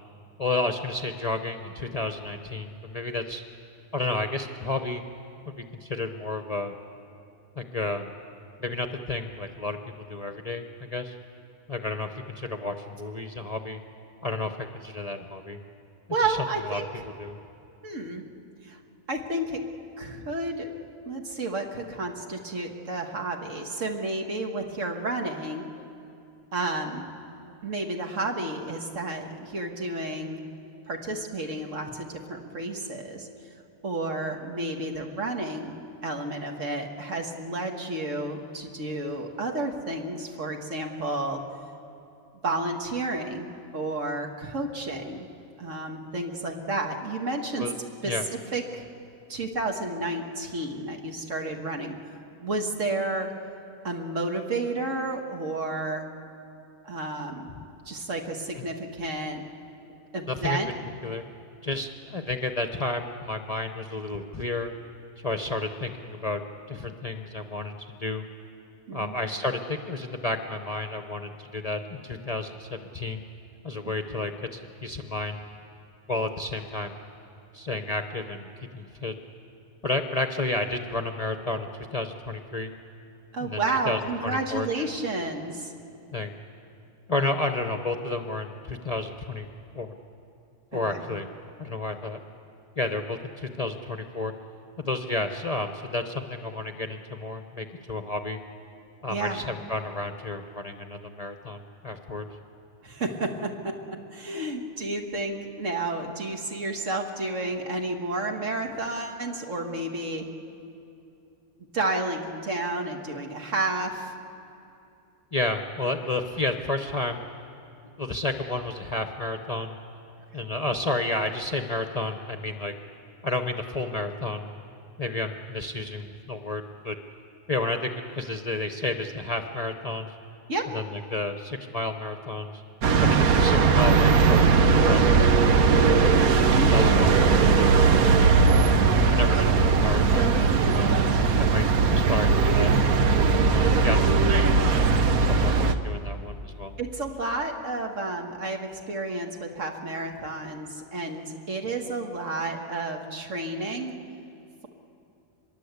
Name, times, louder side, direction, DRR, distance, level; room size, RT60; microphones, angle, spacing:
voice 1, 0.4-3.4 3.9-5.0 5.7-6.7 7.6-8.1 8.6-9.8 10.1-11.2 11.7-13.8 14.2-15.6 16.2-16.4 16.7-16.8 17.2-17.4 47.6-47.7 48.0-48.2 58.6-58.7 60.3-60.6 61.0-61.3 61.6-64.7 65.2-66.4 66.7-68.2 68.9-73.2 73.6-75.4 76.1-76.9 77.5-79.1 79.8-82.7 83.4-84.9 86.1-86.3 87.1-89.5 89.7-90.0 90.7-91.3 91.6-92.2 92.8-94.3 94.8-98.4 99.0-102.3 115.3-117.2 118.0-119.8 120.3-122.7 123.2-124.5 125.0-127.0 127.5-130.1 130.7-132.6 133.0-136.2 136.6-138.7 139.1-141.0 141.4-142.7 143.4-144.9 145.2-146.8, left 2 dB, 30° left, 6 dB, 0.8 m, -31 dB
voice 2, 16.1-16.9 17.8-18.3 18.6-18.8 19.1-19.6 20.0-20.7 21.1-25.7 26.5-27.1 27.6-30.4 30.9-33.3 33.8-35.8 36.0-41.4 42.4-45.3 45.6-47.7 48.0-48.2 48.5-48.8 49.3-52.0 52.4-53.3 53.8-56.1 56.8-57.5 57.9-59.4 60.1-60.7 68.9-69.2 73.8-73.9 83.3-85.7 90.7-91.0 99.1-99.5 102.8-110.3 111.7-114.1 130.5-130.7 136.5-136.8 146.8-154.0, right 2 dB, 60° right, 3 dB, 2.1 m, -31 dB
sound 1, 132.8-145.7, right 4 dB, 90° right, 1.4 m, -19 dB
25.0 x 22.0 x 8.2 m, 2.8 s
omnidirectional pair, 1.5 m